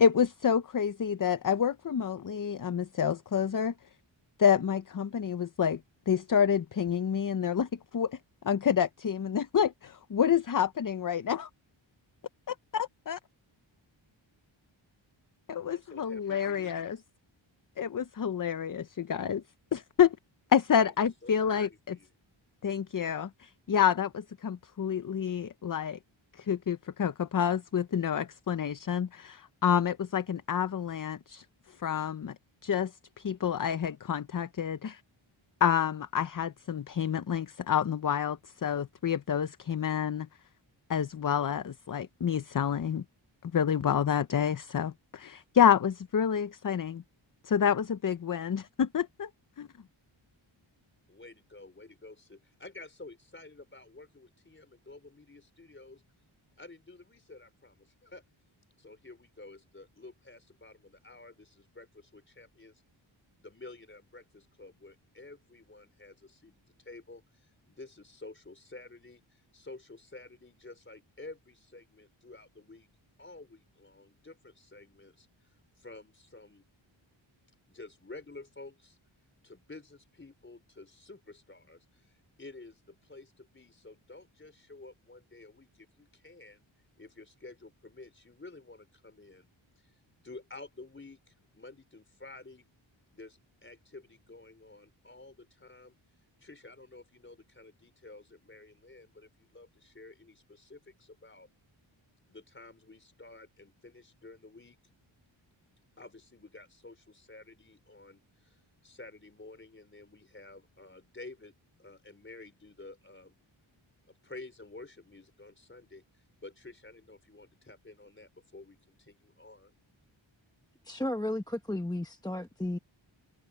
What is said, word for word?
It was so crazy that I work remotely. I'm a sales closer. That my company was like, they started pinging me and they're like, "What-" on Connect Team, and they're like, what is happening right now? It was hilarious. It was hilarious, you guys. I said, I feel like it's, thank you. Yeah, that was a completely like cuckoo for Cocoa Puffs with no explanation. Um, it was like an avalanche from just people I had contacted. Um, I had some payment links out in the wild, so three of those came in, as well as like me selling really well that day. So yeah, it was really exciting. So that was a big win. Way to go, way to go, sis. I got so excited about working with T M and Global Media Studios, I didn't do the reset, I promise. So here we go. It's the little past the bottom of the hour. This is Breakfast with Champions, the Millionaire Breakfast Club, where everyone has a seat at the table. This is Social Saturday. Social Saturday, just like every segment throughout the week, all week long, different segments from some just regular folks to business people to superstars. It is the place to be. So don't just show up one day a week. If you can, if your schedule permits, you really want to come in throughout the week, Monday through Friday. There's activity going on all the time. Trisha, I don't know if you know the kind of details at Mary Lynn, but if you'd love to share any specifics about the times we start and finish during the week. Obviously, we got Social Saturday on Saturday morning, and then we have uh, David uh, and Mary do the um, uh, praise and worship music on Sunday. But Trisha, I didn't know if you wanted to tap in on that before we continue on. Sure, really quickly, we start the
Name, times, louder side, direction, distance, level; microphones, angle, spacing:
voice 1, 0.0-3.7 4.4-5.8 6.1-7.7 7.9-8.1 8.4-11.5 12.5-13.2 15.5-17.0 17.8-19.4 19.7-20.2 20.5-22.0 22.6-26.0 26.5-31.4 31.8-32.3 32.6-32.9 33.2-35.0 35.6-40.3 40.9-43.0 43.5-47.0 47.5-49.3 49.6-49.7, left 8 dB, 45° left, 0.6 m, -28 dB
voice 2, 15.7-16.8 20.7-20.9 21.2-22.1 51.1-56.0 56.6-58.2 58.8-62.8 63.4-72.9 73.2-76.6 77.7-79.0 79.4-82.1 82.4-86.6 87.0-89.5 89.8-89.9 90.2-92.7 93.1-96.0 96.4-101.5 102.3-104.8 106.0-111.5 111.8-113.3 114.1-119.7, left 2 dB, 25° left, 4.6 m, -51 dB
voice 3, 120.8-122.8, left 1 dB, 10° left, 0.9 m, -33 dB
wide cardioid pair, 130°, 48 cm